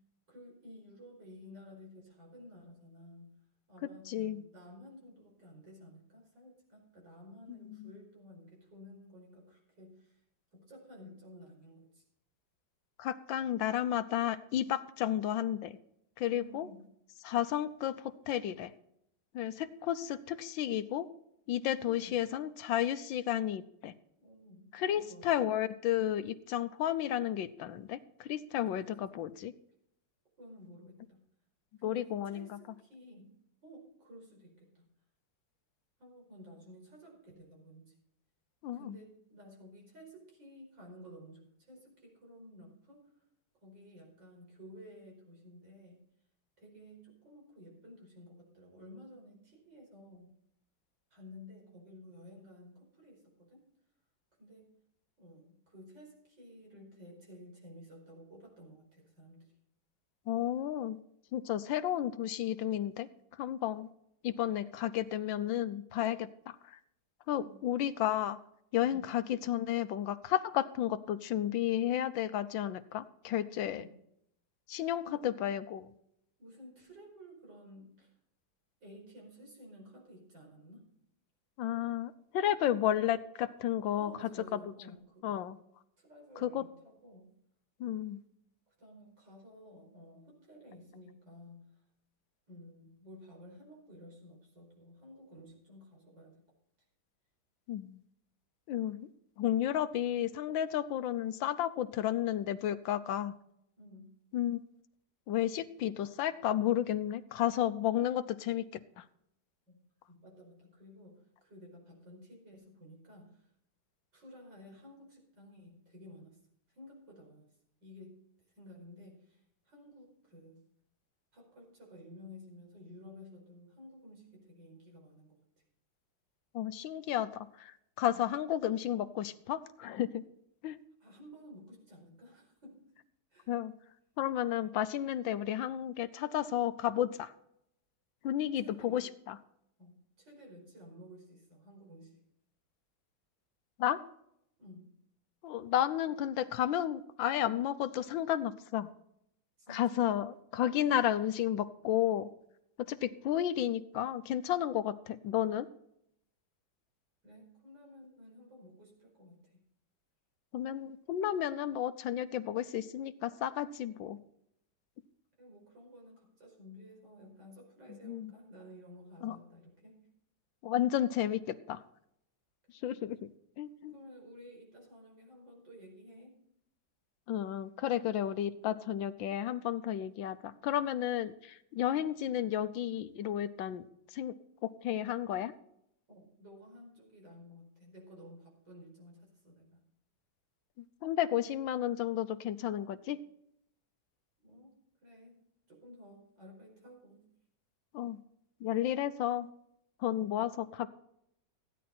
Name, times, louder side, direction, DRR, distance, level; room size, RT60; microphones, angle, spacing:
voice 1, 0.3-3.3 3.7-10.2 10.5-12.0 16.3-16.9 21.7-22.2 24.2-25.3 30.4-31.2 31.8-33.3 33.6-34.9 36.0-37.9 38.7-43.3 43.6-46.0 46.6-50.3 51.1-53.7 54.4-54.7 55.2-59.5 67.4-67.6 68.9-69.1 73.7-73.9 75.0-75.2 76.4-78.1 78.8-80.9 83.9-85.5 86.0-87.3 88.8-91.7 92.5-96.4 103.8-104.1 109.7-109.8 110.1-113.5 114.1-116.4 116.7-117.5 117.8-118.2 118.5-120.6 121.3-125.4 131.0-132.9 133.3-133.5 138.6-139.1 139.8-142.2 144.6-144.9 149.6-150.1 157.2-159.6 165.4-170.1 173.9-176.4 186.1-189.8 194.4-197.3 200.1-200.4, equal, 60° right, -1 dB, 5.7 m, -53 dB
voice 2, 4.1-4.4 7.7-7.9 13.0-15.8 16.2-16.7 17.2-18.7 19.3-21.1 21.5-23.9 24.7-29.5 31.8-32.5 38.6-39.0 60.3-61.0 61.3-63.1 63.4-63.9 64.2-66.8 67.3-68.4 68.7-73.8 74.7-75.9 81.6-84.1 85.2-85.6 86.4-86.6 87.8-88.2 97.7-98.0 98.7-99.1 99.4-103.3 104.3-104.6 105.3-108.6 109.0-109.1 126.5-130.2 130.6-130.8 133.5-133.7 134.2-137.3 138.2-139.4 143.8-144.0 145.4-148.9 149.7-152.3 152.8-155.7 160.5-164.2 168.0-168.3 169.2-169.4 170.6-171.8 172.8-173.2 173.6-173.9 177.3-184.3 184.6-185.5 191.0-193.2 197.9-198.2 198.6-199.5 200.0-200.9, left 11 dB, 75° left, 13 dB, 1.3 m, -32 dB
15.0 x 10.0 x 4.3 m, 0.75 s
omnidirectional pair, 2.2 m